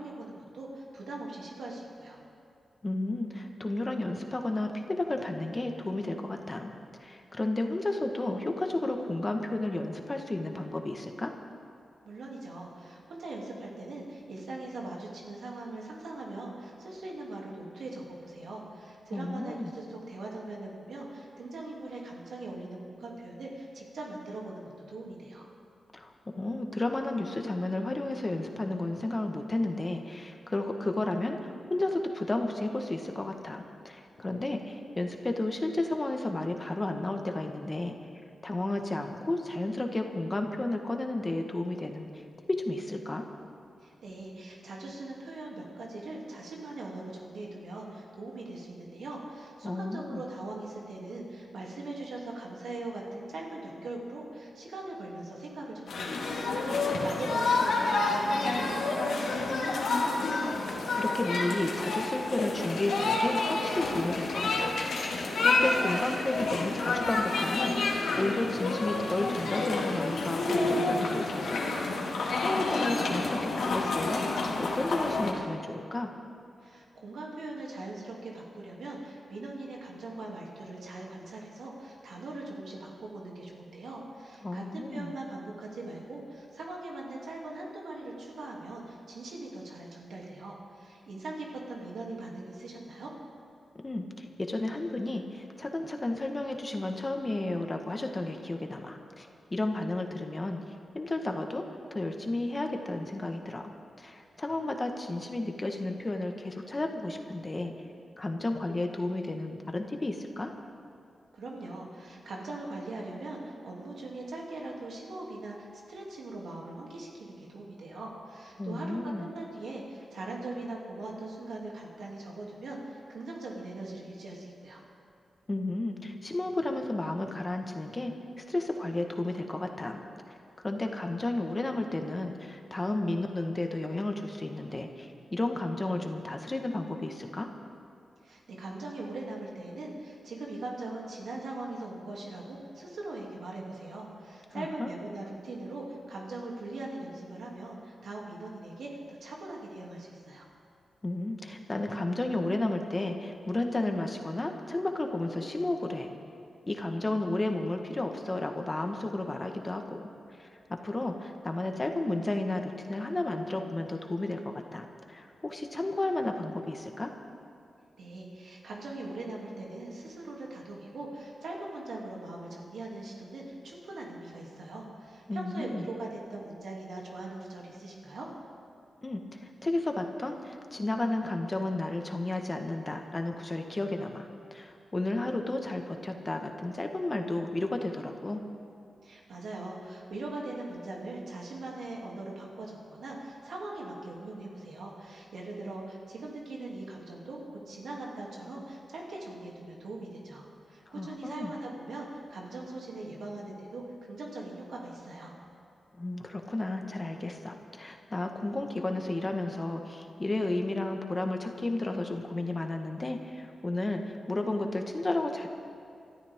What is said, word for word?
해보는 것도 부담 없이 시도할 수 있고요. 음, 동료랑 연습하거나 피드백을 받는 게 도움이 될 것 같아. 그런데 혼자서도 효과적으로 공감 표현을 연습할 수 있는 방법이 있을까? 물론이죠. 혼자 연습할 때는 일상에서 마주치는 상황을 상상하며 쓸 수 있는 말을 노트에 적어보세요. 드라마나 오. 뉴스 속 대화 장면을 보며 등장인물의 감정에 어울리는 공감 표현을 직접 만들어 보는 것도 도움이 돼요. 어, 드라마나 뉴스 장면을 활용해서 연습하는 건 생각을 못 했는데, 그, 그거라면 혼자서도 부담 없이 해볼 수 있을 것 같아. 그런데 연습해도 실제 상황에서 말이 바로 안 나올 때가 있는데, 당황하지 않고 자연스럽게 공감 표현을 꺼내는 데 도움이 되는 팁이 좀 있을까? 네, 자주 쓰는 표현 몇 가지를 자신만의 언어로 정리해두면 도움이 될 수 있는데요. 순간적으로 어, 당황했을 때는 말씀해주셔서 감사해요 같은 짧은 연결구로 시간을 벌면서 생각을 정리해보세요. 이렇게 미리 자주 쓸 표현을 준비해두는 게 확실히 도움이 될 것 같아. 그런데 공감 표현이 너무 자주 반복하면 오히려 진심이 덜 전달되는 건 아닌가 걱정이 되기도 있어. 상황에 따라 자연스럽게 바꿔쓰면 어떤 점을 신경 쓰면 좋을까? 공간 표현을 자연스럽게 바꾸려면 민원인의 감정과 말투를 잘 관찰해서 단어를 조금씩 바꿔보는 게 좋은데요. 같은 어, 표현만 반복하지 말고 상황에 맞는 짧은 한두 마디를 추가하면 진심이 더 잘 전달돼요. 인상 깊었던 민원인 반응이 있으셨나요? 음, 예전에 한 분이 차근차근 설명해 주신 건 처음이에요라고 하셨던 게 기억에 남아. 이런 반응을 들으면 힘들다가도 더 열심히 해야겠다는 생각이 들어. 상황마다 진심이 느껴지는 표현을 계속 찾아보고 싶은데, 감정 관리에 도움이 되는 다른 팁이 있을까? 그럼요. 감정을 관리하려면 업무 중에 짧게라도 심호흡이나 스트레칭으로 마음을 환기시키는 게 도움이 돼요. 또 하루가 음, 끝난 뒤에 잘한 점이나 고마웠던 순간을 간단히 적어두면 긍정적인 에너지를 유지할 수 있고요. 음, 심호흡을 하면서 마음을 가라앉히는 게 스트레스 관리에 도움이 될 것 같아. 그런데 감정이 오래 남을 때는 다음 민원 응대에도 영향을 줄 수 있는데, 이런 감정을 좀 다스리는 방법이 있을까? 네, 감정이 오래 남을 때에는 지금 이 감정은 지난 상황에서 온 것이라고 스스로에게 말해보세요. 짧은 아하. 메모나 루틴으로 감정을 분리하는 연습을 하면 다음 민원인에게 더 차분하게 대응할 수 있어요. 음, 나는 감정이 오래 남을 때 물 한 잔을 마시거나 창밖을 보면서 심호흡을 해. 이 감정은 오래 머물 필요 없어라고 마음속으로 말하기도 하고. 앞으로 나만의 짧은 문장이나 루틴을 하나 만들어 보면 더 도움이 될 것 같아. 혹시 참고할 만한 방법이 있을까? 네, 감정이 오래 남을 때는 스스로를 다독이고 짧은 문장으로 마음을 정리하는 시도는 충분한 의미가 있어요. 평소에 음, 위로가 됐던 문장이나 좋아하는 구절이 있으신가요? 음, 책에서 봤던 지나가는 감정은 나를 정의하지 않는다라는 구절이 기억에 남아. 오늘 하루도 잘 버텼다 같은 짧은 말도 위로가 되더라고. 맞아요. 위로가 되는 문장을 자신만의 언어로 바꿔 적거나 상황에 맞게 응용해 보세요. 예를 들어, 지금 느끼는 이 감정도 곧 지나간다처럼 짧게 정리해 두면 도움이 되죠. 꾸준히 아하. 사용하다 보면 감정 소진을 예방하는 데도 긍정적인 효과가 있어요. 음, 그렇구나. 잘 알겠어. 나 공공기관에서 일하면서 일의 의미랑 보람을 찾기 힘들어서 좀 고민이 많았는데, 오늘 물어본 것들 친절하고 잘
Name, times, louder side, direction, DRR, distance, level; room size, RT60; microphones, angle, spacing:
voice 1, 0.0-2.2 12.0-25.5 43.8-59.8 76.6-93.1 111.3-124.8 138.2-150.5 168.0-178.3 189.0-205.3, right 2 dB, 85° right, -2 dB, 2.8 m, -41 dB
voice 2, 2.8-6.7 7.0-11.3 19.1-19.7 25.9-37.9 38.4-42.1 42.5-43.3 49.6-50.2 60.7-71.6 72.4-76.1 84.4-85.1 93.8-100.6 100.9-103.7 104.0-107.7 108.2-110.5 118.6-119.3 125.5-128.1 128.5-130.0 130.6-137.5 144.5-144.9 151.0-156.1 156.7-160.1 160.4-167.1 175.3-175.8 179.0-188.5 200.9-201.5 206.0-214.0 214.3-215.5, left 2 dB, 30° left, 4 dB, 1.5 m, -32 dB
sound 1, 55.9-75.3, left 3 dB, 90° left, 2.0 m, -29 dB
25.0 x 13.0 x 3.7 m, 2.4 s
cardioid pair, 75°, 0 cm